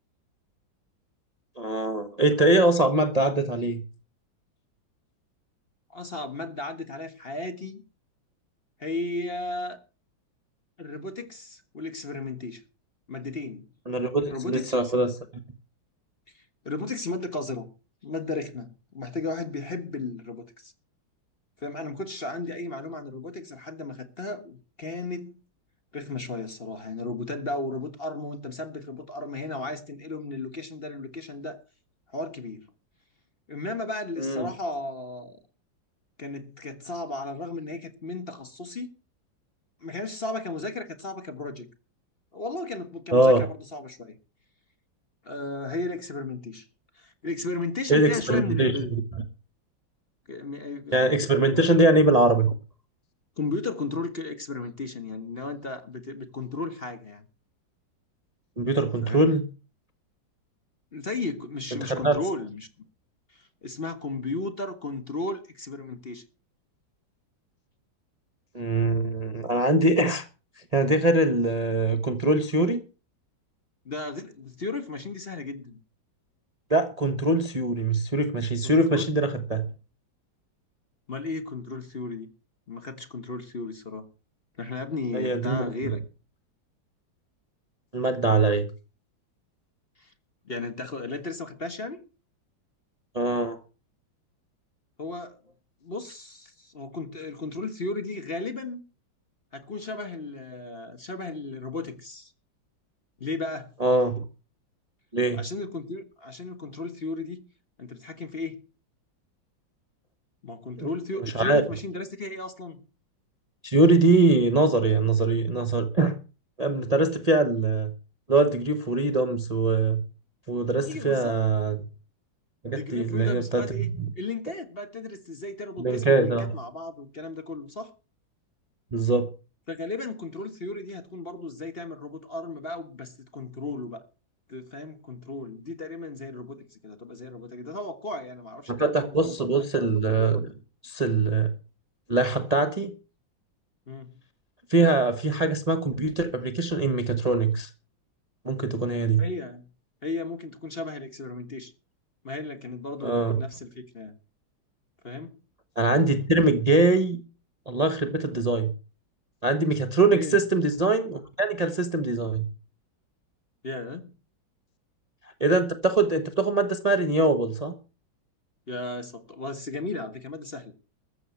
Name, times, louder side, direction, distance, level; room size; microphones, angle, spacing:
voice 1, 1.6-3.8 13.9-15.2 34.2-34.5 43.1-43.5 47.9-49.0 50.9-52.5 58.6-59.4 61.8-62.2 68.5-70.3 70.7-72.8 76.7-79.7 85.1-85.7 87.9-88.7 93.1-93.6 103.8-104.2 105.1-105.4 110.8-110.9 111.2-111.6 113.6-116.1 116.6-117.9 118.3-120.0 120.5-121.8 122.6-123.9 125.8-126.5 128.9-129.3 138.7-140.5 140.8-141.5 142.1-142.9 144.7-147.7 148.4-149.2 153.0-153.4 155.8-157.2 157.7-158.7 159.4-162.5 165.4-167.7, right 2 dB, 25° right, 1.0 m, -23 dB
voice 2, 5.9-7.8 8.8-9.8 10.8-12.6 13.1-13.7 14.3-15.2 16.3-17.7 18.0-20.7 21.6-25.3 25.9-31.6 32.1-32.7 33.5-35.4 36.2-38.9 39.8-41.7 42.3-44.2 45.2-46.7 47.0-48.9 50.3-51.2 51.6-51.8 53.4-57.3 59.0-59.3 60.9-62.9 63.3-66.2 73.9-75.8 78.6-79.1 81.1-82.3 82.7-84.1 84.6-86.0 90.0-90.1 90.5-92.0 95.0-95.4 95.8-98.8 99.5-102.3 103.2-103.7 105.3-107.4 107.8-108.6 110.4-112.8 120.8-121.3 122.7-123.9 124.2-127.9 129.7-134.1 134.5-139.6 143.9-144.1 149.2-149.6 150.0-151.7 152.2-154.2 155.0-155.3 160.1-160.4 163.6-164.2 168.7-170.7, left 3 dB, 30° left, 1.6 m, -35 dB
14.0 x 7.6 x 8.3 m
omnidirectional pair, 2.1 m